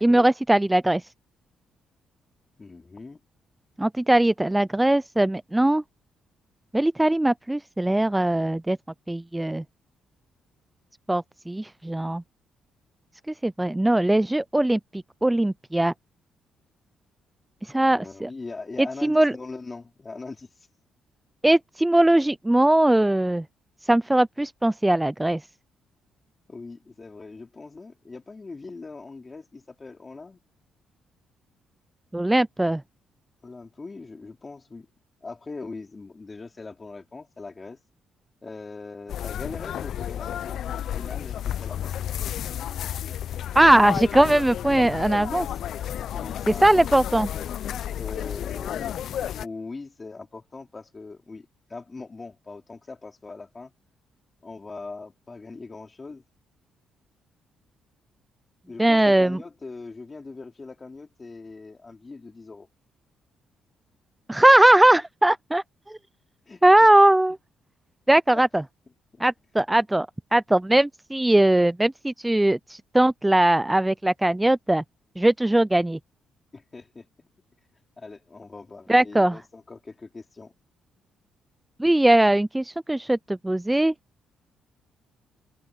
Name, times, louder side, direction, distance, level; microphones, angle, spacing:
voice 1, 0.0-1.0 3.8-5.8 6.7-8.8 9.1-9.6 11.1-12.2 13.4-14.8 15.2-15.9 17.7-18.3 18.8-19.3 21.4-23.4 23.9-25.4 32.1-32.8 43.6-45.5 46.6-47.3 58.8-59.4 64.3-66.0 66.6-67.4 68.1-68.6 69.2-70.1 70.3-74.8 75.2-76.0 78.9-79.4 81.8-83.9, right 1 dB, 10° right, 0.3 m, -20 dB
voice 2, 2.6-3.2 17.9-20.5 26.5-30.4 33.4-34.9 35.2-37.8 38.4-42.0 46.1-47.5 48.0-49.0 49.4-53.7 54.4-56.2 58.7-62.7 66.5-66.6 68.3-68.4 69.1-69.2 76.5-77.1 78.0-80.5, left 3 dB, 25° left, 3.5 m, -41 dB
sound 1, 39.1-49.5, left 10 dB, 70° left, 0.5 m, -32 dB
cardioid pair, 90°, 0 cm